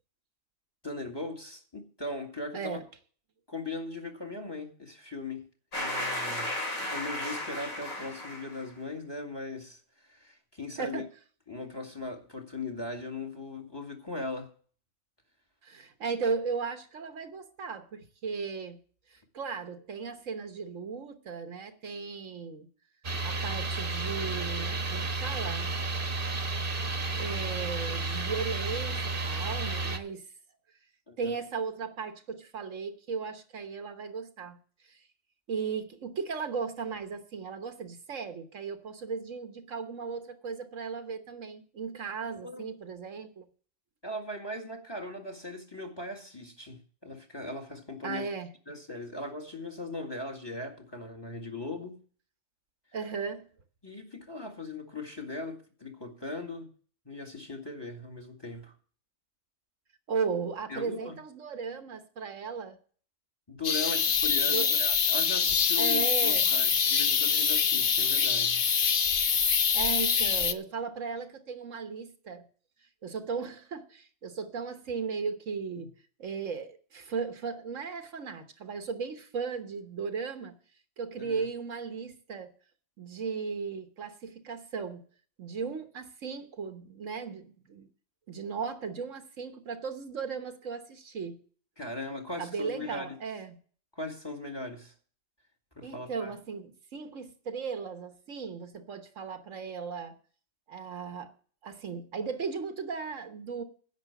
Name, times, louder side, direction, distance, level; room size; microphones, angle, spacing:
voice 1, 0.8-2.8 3.5-5.5 5.7-6.5 6.8-11.0 11.5-14.5 31.1-31.3 42.4-42.7 44.0-48.3 48.7-52.0 53.8-56.7 57.1-58.7 60.7-61.2 63.5-68.7 75.8-75.9 81.2-81.5 91.8-93.1 93.9-94.9 95.8-96.3, left 2 dB, 20° left, 2.0 m, -39 dB
sound 1, 5.7-8.6, left 1 dB, 90° left, 4.2 m, -34 dB
voice 2, 15.6-18.8 19.1-22.7 23.2-25.8 27.2-30.2 31.2-34.6 34.8-35.0 35.5-43.4 48.0-48.5 52.9-53.5 60.1-62.8 64.5-64.7 65.8-66.5 69.7-72.5 73.0-75.9 76.2-80.6 81.0-82.5 83.0-85.0 85.4-87.9 88.3-91.4 92.4-93.6 95.8-100.2 100.7-101.3 101.6-103.6, right 5 dB, 70° right, 1.5 m, -36 dB
sound 2, 23.0-30.0, right 3 dB, 45° right, 1.4 m, -32 dB
sound 3, 63.6-70.5, left 6 dB, 50° left, 0.9 m, -25 dB
10.5 x 8.1 x 6.9 m
omnidirectional pair, 1.4 m